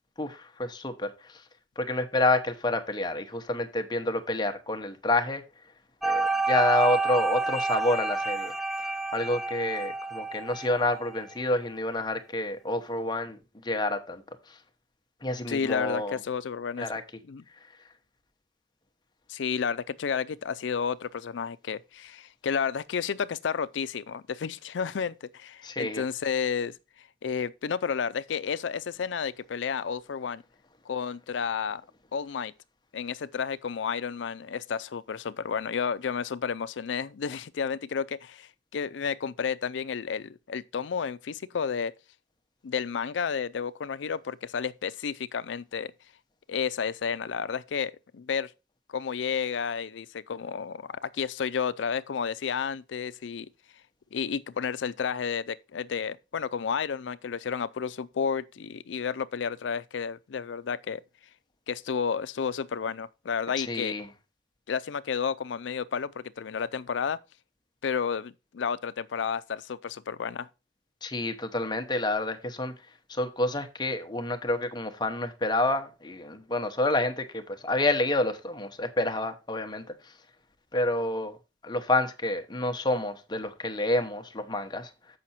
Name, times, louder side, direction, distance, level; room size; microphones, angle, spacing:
voice 1, 0.2-1.4 1.8-5.4 6.0-8.5 9.1-14.2 14.5-14.6 15.2-16.2 16.8-17.0 25.6-26.0 63.6-64.1 71.0-72.7 73.1-80.1 80.7-81.4 81.6-84.9, left 2 dB, 25° left, 0.9 m, -28 dB
sound 1, 6.0-11.1, right 3 dB, ahead, 0.4 m, -29 dB
voice 2, 15.5-16.9 17.3-17.4 19.3-30.4 30.9-31.8 32.1-32.5 32.9-41.9 42.6-45.9 46.5-48.5 48.9-53.5 54.1-61.0 61.7-63.9 64.7-67.2 67.8-70.5, left 6 dB, 80° left, 0.4 m, -31 dB
7.6 x 5.7 x 4.2 m
head